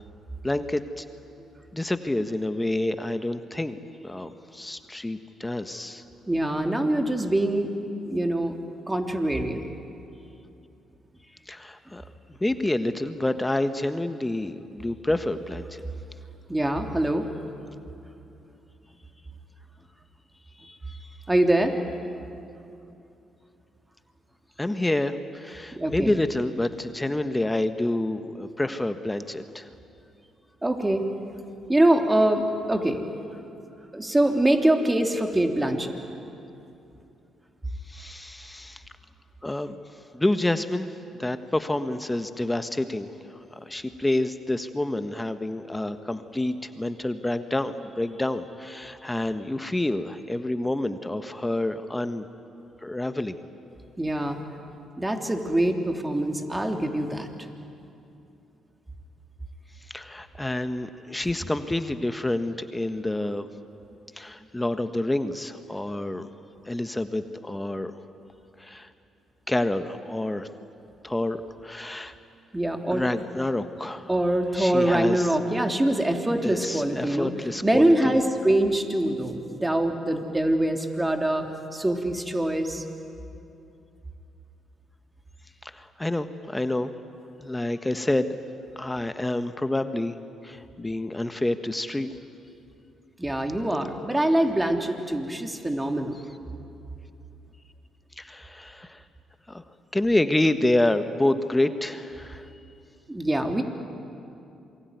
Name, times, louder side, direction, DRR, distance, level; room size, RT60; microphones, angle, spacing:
voice 1, 0.4-1.0 1.7-3.8 4.0-6.0 11.5-12.0 12.3-15.8 20.6-21.1 24.6-29.7 37.9-38.8 39.4-39.8 40.1-40.9 41.2-52.3 52.8-53.4 59.9-63.5 64.1-66.3 66.7-67.9 68.6-68.9 69.5-70.5 71.0-72.1 72.9-74.1 74.5-75.3 76.4-78.2 85.6-86.9 87.4-88.3 88.7-90.2 90.4-92.1 98.2-99.0 99.5-99.6 99.9-102.5, left 1 dB, 15° left, 9 dB, 1.5 m, -28 dB
voice 2, 6.3-7.7 8.1-8.5 8.9-9.7 16.5-17.3 21.3-21.8 25.7-26.1 30.6-31.1 31.7-33.0 33.9-36.0 54.0-54.4 55.0-57.3 72.5-73.0 74.1-77.3 77.6-81.5 81.7-82.8 93.2-96.2 103.1-103.6, right 1 dB, 15° right, 4 dB, 3.4 m, -24 dB
27.5 x 23.0 x 9.6 m, 2.7 s
hypercardioid pair, 50°, 0 cm